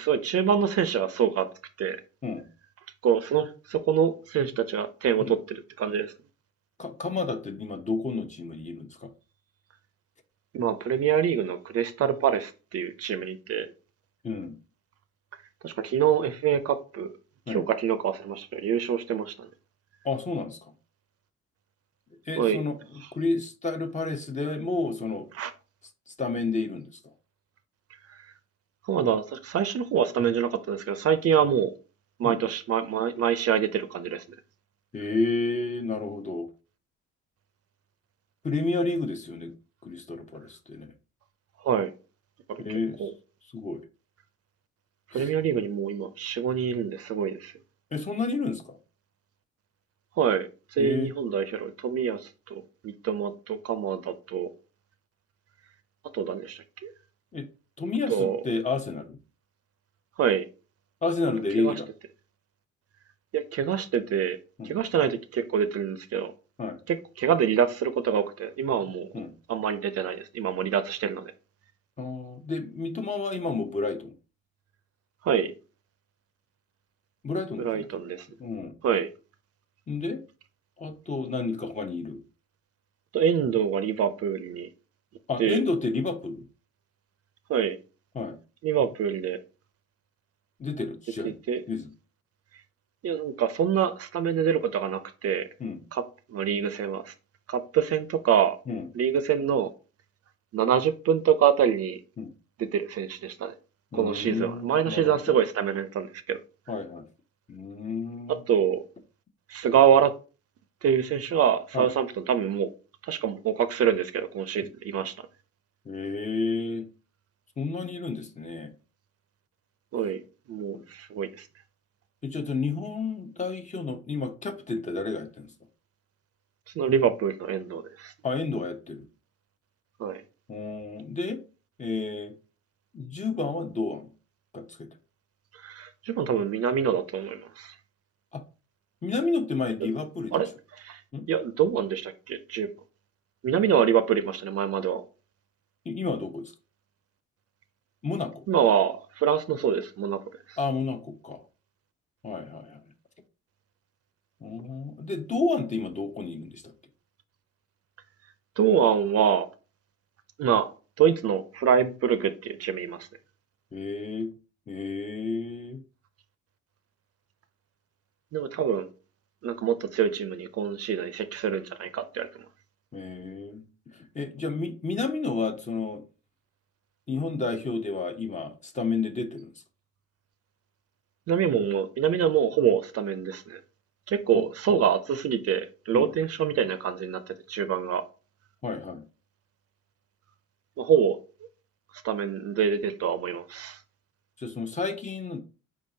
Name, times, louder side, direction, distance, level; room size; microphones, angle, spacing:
voice 1, 0.0-1.5 1.8-2.0 3.0-6.1 10.5-13.7 15.6-17.1 17.5-19.5 22.4-22.6 25.4-25.5 28.1-28.2 28.8-31.7 32.2-34.2 41.6-41.9 42.5-43.1 45.1-47.5 50.2-54.5 56.1-56.9 58.1-58.4 60.2-60.5 61.6-61.7 63.3-64.4 64.6-66.3 66.9-69.1 69.5-71.3 75.2-75.5 77.6-78.3 78.8-79.1 83.1-84.7 85.4-85.6 87.5-87.8 88.6-89.4 91.2-91.6 93.0-95.5 95.9-96.0 96.3-97.1 97.5-98.6 98.9-99.7 100.5-102.0 102.6-103.5 103.9-106.4 108.5-108.8 109.5-110.1 110.8-112.7 113.0-115.1 119.9-120.2 120.5-121.5 126.8-128.1 130.0-130.2 135.6-137.8 139.8-139.9 140.3-141.0 141.3-142.7 143.4-145.0 148.5-150.2 150.5-150.6 158.6-159.5 160.4-160.7 161.0-163.1 168.3-168.9 169.4-172.3 181.3-183.6 184.1-188.0 190.8-191.2 192.0-193.8, right 8 dB, 55° right, 0.5 m, -25 dB
voice 2, 6.8-9.1 14.2-14.6 17.5-17.6 20.0-20.7 22.3-22.8 23.1-25.3 26.2-26.9 32.2-32.4 34.9-36.5 38.4-39.5 39.8-40.9 42.6-43.0 43.5-43.8 45.1-45.3 47.9-48.8 50.8-51.1 57.3-57.5 57.8-59.2 61.0-61.9 64.6-64.7 66.6-66.8 69.1-69.3 72.0-74.1 77.2-77.9 78.4-78.7 79.9-80.2 80.8-82.2 85.3-86.5 88.1-88.4 90.6-91.3 91.7-91.9 95.6-95.8 98.7-98.9 102.2-102.3 103.9-105.4 106.7-107.1 107.5-108.4 111.7-111.9 115.9-116.9 117.6-118.7 120.7-120.8 122.2-125.5 128.2-129.0 130.5-131.4 131.8-132.3 132.9-134.1 134.5-134.9 138.3-138.4 139.0-140.4 141.1-141.3 145.9-146.5 148.0-148.5 150.6-151.4 152.2-152.8 154.4-156.7 163.7-164.3 164.7-165.8 172.9-173.7 174.1-176.0 177.1-179.5 184.3-184.4 184.7-184.8 185.9-186.1 188.6-189.0 194.4-195.4, left 3 dB, 25° left, 0.7 m, -31 dB
4.8 x 3.5 x 2.7 m
cardioid pair, 90°, 30 cm